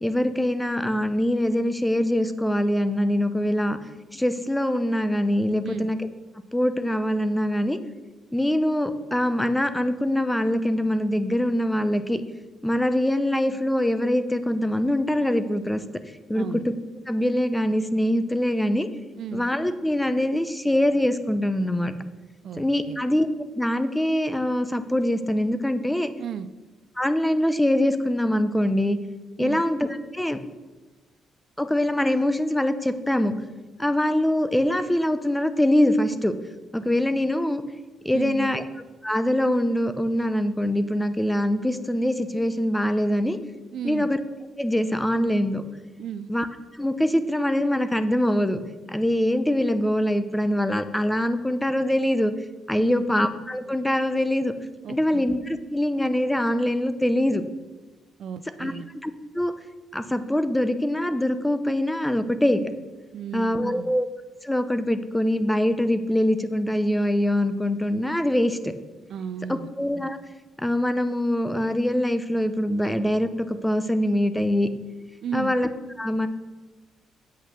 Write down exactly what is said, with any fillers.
ఎవరికైనా ఆహ్, నేనేదైనా షేర్ జేసుకోవాలి అన్నా, నేనొకవేళ స్ట్రెస్‌లో ఉన్నా గానీ, లేపోతే హ్మ్. నాకేదైనా సపోర్ట్ గావాలన్నా గానీ, నేను ఆహ్, మన అనుకున్న వాళ్ళకి అంటే, మన దగ్గర ఉన్న వాళ్ళకి, మన రియల్ లైఫ్‌లో ఎవరైతే కొంతమందుంటారు గదా! ఇప్పుడు ప్రస్తు ఇప్పుడు అవును. కుటుంబ సభ్యులే గానీ, స్నేహితులే గానీ, హ్మ్. వాళ్ళకి నేననేది షేర్ జేసుకుంటానన్నమాట. సో, నీ ఓకే. అది దానికే ఆహ్, సపోర్ట్ జేస్తాను. ఎందుకంటే, హ్మ్. ఆన్‌లైన్‌లో షేర్ జేసుకున్నామనుకోండి, ఎలా హ్మ్. ఉంటదంటే ఒకవేళ మన ఎమోషన్స్ వాళ్ళకి చెప్పాము. ఆహ్, వాళ్ళు ఎలా ఫీలవుతున్నారో తెలీదు ఫస్టు. ఒకవేళ నేను ఏదైనా హ్మ్. ఇప్పుడు బాధలో ఉండు ఉన్నాననుకోండి, ఇప్పుడు నాకిలా అనిపిస్తుంది సిట్యుయేషన్ బాలేదని, హ్మ్. నేనొకరికి మెసేజ్ జేశా ఆన్‌లైన్‌లో. హ్మ్. వాళ్ళ ముఖ చిత్రం అనేది మనకర్థమవ్వదు. అరే! ఏంటి వీళ్ళ గోల ఇప్పుడని వాళ్ళు అలా అనుకుంటారో తెలీదు. అయ్యో! హ్మ్. పాపం అనుకుంటారో తెలీదు. అంటే వాళ్ళ ఓకే. ఇన్నర్ ఫీలింగ్ అనేది ఆన్‌లైన్‌లో తెలీదు. So, okay. అలాంటప్పుడు ఆ సపోర్ట్ దొరికినా, దొరకకపోయినా అదొకటే ఇక. ఆహ్, వాళ్ళు హుహు. మనసులో ఒకటి పెట్టుకొని, బయట రిప్లైలు ఇచ్చుకుంటూ అయ్యో! అయ్యో! అనుకుంటున్నా అది వేస్ట్. సో, ఆ! ఒకవేళ ఆహ్, మనము ఆహ్, రియల్ లైఫ్‌లో ఇప్పుడు బ డైరెక్ట్ ఒక పర్సన్‌ని మీట్ అయ్యి, ఆహ్, హ్మ్. వాళ్ళకి ఆహ్, మన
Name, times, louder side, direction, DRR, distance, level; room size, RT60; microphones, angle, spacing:
voice 1, 0.0-3.8 4.1-6.0 6.5-7.8 8.3-12.2 12.6-15.8 16.3-16.6 17.1-18.9 19.3-21.9 22.6-23.3 23.6-26.1 27.0-29.0 29.4-30.4 31.6-33.3 33.8-36.3 36.7-37.6 38.0-38.6 39.0-43.4 43.8-44.2 44.6-45.6 46.3-46.5 46.8-48.6 48.9-52.3 52.7-54.5 54.9-57.4 58.6-58.7 59.0-59.5 59.9-62.7 63.3-64.1 64.4-68.7 69.5-70.2 70.6-74.7 75.3-75.7 76.0-76.3, left 1 dB, 5° left, 11 dB, 0.7 m, -23 dB
voice 2, 22.4-23.0 26.2-26.5 29.4-29.6 38.1-38.6 43.7-44.1 46.0-46.3 52.8-53.0 54.8-55.2 58.2-58.9 63.1-63.9 69.1-69.7 75.2-75.6, right 8 dB, 65° right, 14 dB, 0.4 m, -34 dB
8.1 x 6.4 x 6.5 m, 1.2 s
cardioid pair, 90°, 0 cm